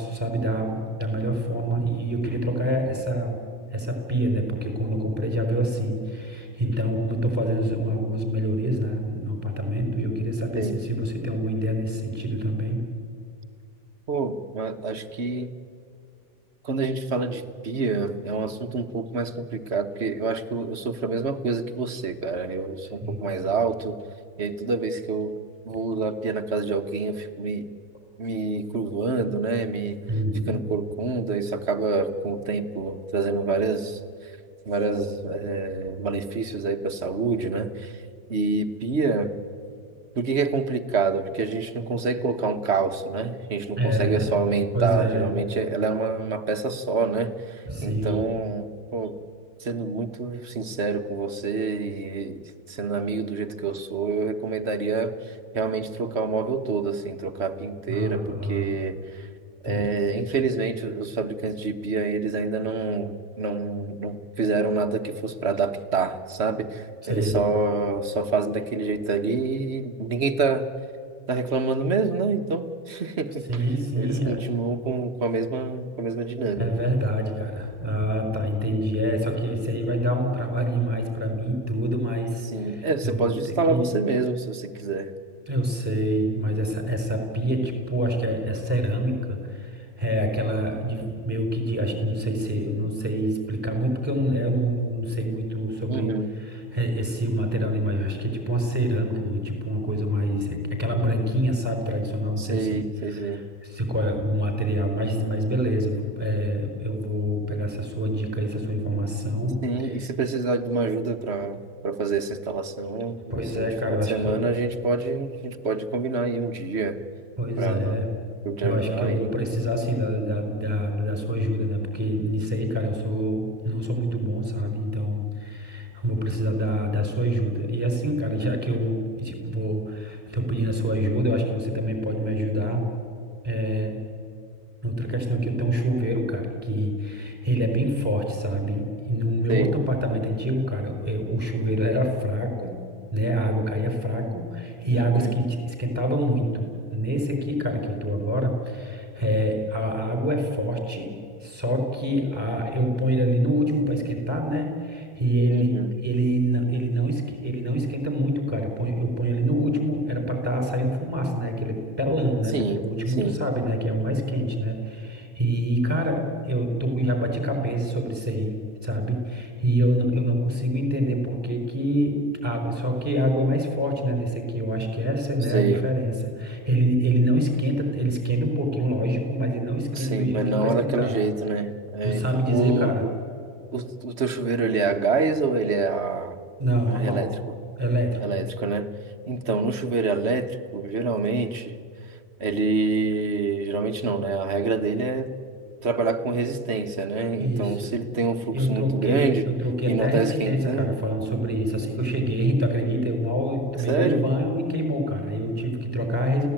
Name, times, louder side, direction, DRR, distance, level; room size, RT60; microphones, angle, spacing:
voice 1, 0.0-3.3 3.7-12.8 23.0-23.2 30.1-30.5 43.8-44.3 44.7-45.2 47.7-48.2 57.9-58.7 59.6-59.9 67.1-67.4 73.5-74.4 76.6-83.8 85.5-110.1 113.3-114.4 117.4-118.1 118.6-132.9 133.4-134.0 134.8-142.8 143.1-151.1 151.4-155.7 156.0-181.1 182.0-183.0 186.6-187.2 187.8-188.4 197.4-197.9 198.5-206.5, right 1 dB, 15° right, 3 dB, 4.8 m, -26 dB
voice 2, 14.1-15.5 16.6-24.0 24.4-25.3 25.6-27.7 28.2-30.0 30.5-34.3 34.6-38.0 38.3-39.3 40.1-49.2 49.6-59.3 59.6-70.7 71.3-73.6 74.0-76.7 82.4-85.1 95.9-96.3 102.4-103.4 109.6-117.0 117.6-118.1 118.4-119.3 139.5-139.7 144.9-145.4 155.5-155.9 162.5-163.4 175.5-175.8 179.9-183.1 183.7-186.4 186.9-187.3 188.2-188.9 189.3-191.7 192.1-195.4 195.8-199.5 199.9-201.0 203.9-204.3, right 4 dB, 50° right, 8 dB, 1.4 m, -27 dB
29.0 x 17.0 x 9.0 m, 2.4 s
omnidirectional pair, 1.6 m